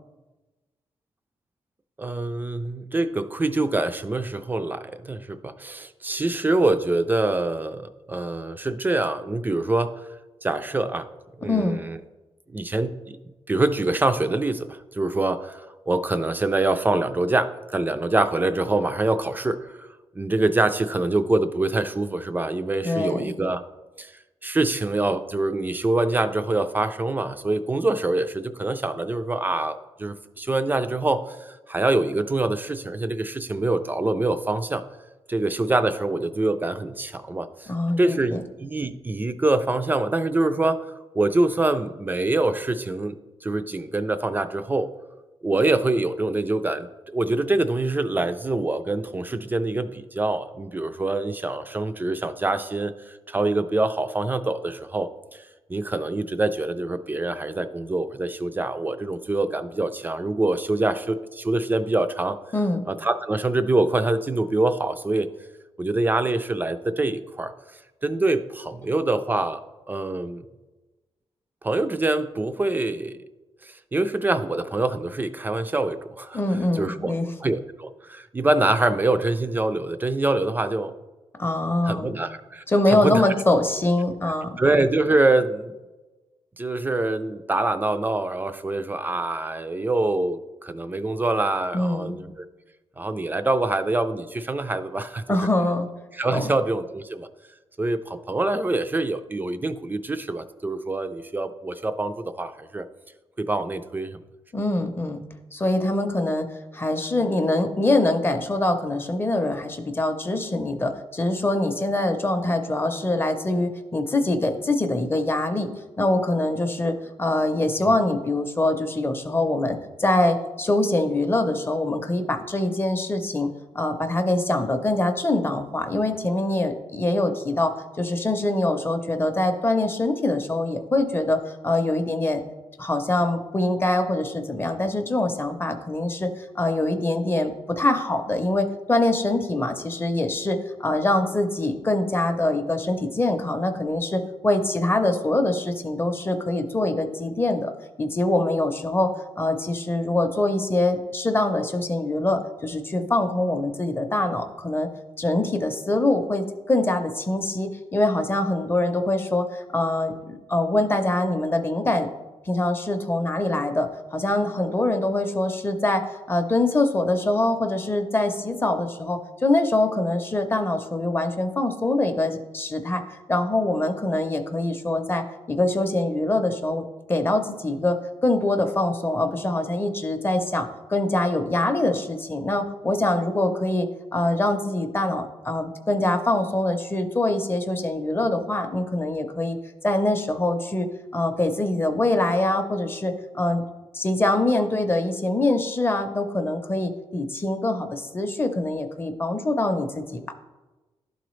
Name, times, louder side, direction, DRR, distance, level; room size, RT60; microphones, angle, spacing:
voice 1, 2.0-9.9 10.4-11.1 11.4-12.0 12.5-13.2 13.5-19.9 20.2-23.6 24.0-24.1 24.4-34.8 35.3-37.7 38.0-40.9 41.1-43.2 43.4-44.9 45.4-55.1 55.7-62.4 62.9-65.3 65.8-67.5 68.0-69.6 69.9-70.4 71.6-73.2 73.6-76.4 76.8-77.1 77.4-80.9 81.8-83.2 84.6-85.7 86.6-92.4 93.0-95.2 96.1-97.3 97.8-102.9 103.4-104.2 117.9-118.0, right 2 dB, 20° right, 10 dB, 0.3 m, -25 dB
voice 2, 11.4-11.8 22.8-23.3 37.7-38.4 62.5-62.9 76.3-77.3 81.4-82.1 82.7-84.6 91.7-92.2 95.3-95.9 96.3-96.5 104.5-105.2 105.5-106.5 106.7-115.7 116.0-123.5 123.7-132.4 132.8-147.7 148.0-154.9 155.2-162.1 162.5-173.0 173.3-189.6 189.8-193.6 193.9-200.3, left 2 dB, 20° left, 7 dB, 0.6 m, -24 dB
11.5 x 3.9 x 3.1 m, 1.1 s
wide cardioid pair, 130°, 10 cm